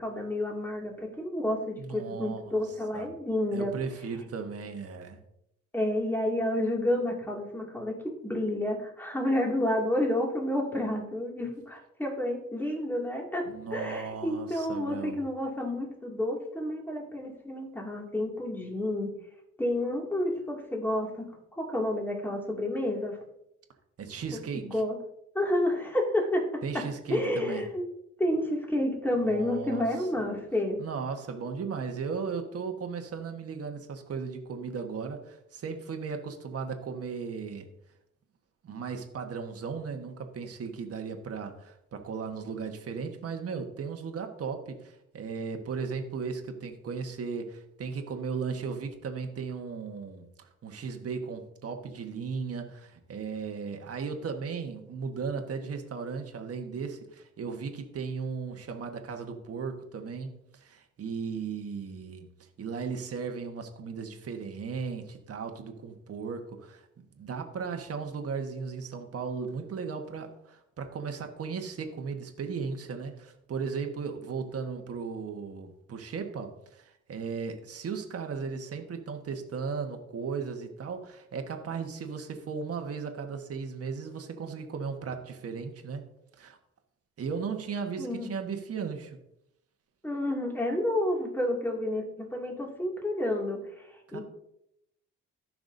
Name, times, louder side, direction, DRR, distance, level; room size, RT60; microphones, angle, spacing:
voice 1, 0.0-3.8 5.7-13.4 13.7-19.1 19.6-21.3 21.6-23.2 24.3-25.0 25.3-26.6 27.1-27.8 28.2-30.8 88.0-88.3 90.0-94.2, left 1 dB, 5° left, -1 dB, 2.4 m, -30 dB
voice 2, 1.8-2.6 2.9-3.1 3.5-5.2 13.5-15.2 24.0-24.8 26.6-27.6 29.1-29.9 30.2-30.3 30.8-37.7 38.6-62.3 62.6-86.1 86.4-86.6 87.2-89.2 94.1-94.2, right 5 dB, 50° right, 5 dB, 1.4 m, -36 dB
14.5 x 6.0 x 2.7 m, 0.79 s
cardioid pair, 90°, 30 cm